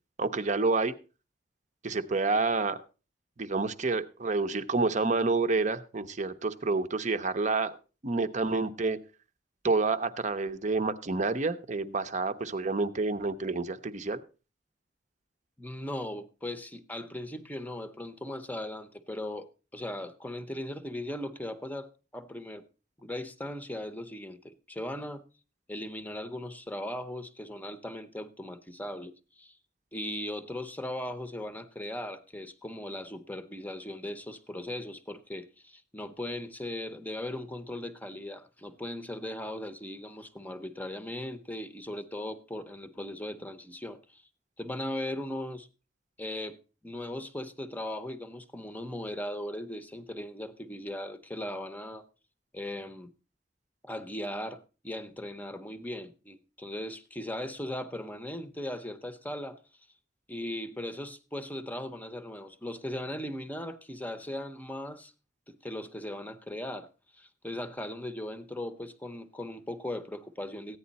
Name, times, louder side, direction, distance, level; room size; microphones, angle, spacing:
voice 1, 0.2-0.9 1.8-2.8 3.4-7.8 8.0-9.0 9.6-14.2, right 3 dB, 40° right, 0.8 m, -28 dB
voice 2, 15.6-22.6 23.0-25.2 25.7-29.6 29.9-44.2 44.6-45.7 46.2-52.0 52.5-53.1 53.8-59.6 60.3-65.1 65.5-70.8, left 1 dB, 10° left, 0.8 m, -38 dB
15.0 x 9.6 x 4.1 m
head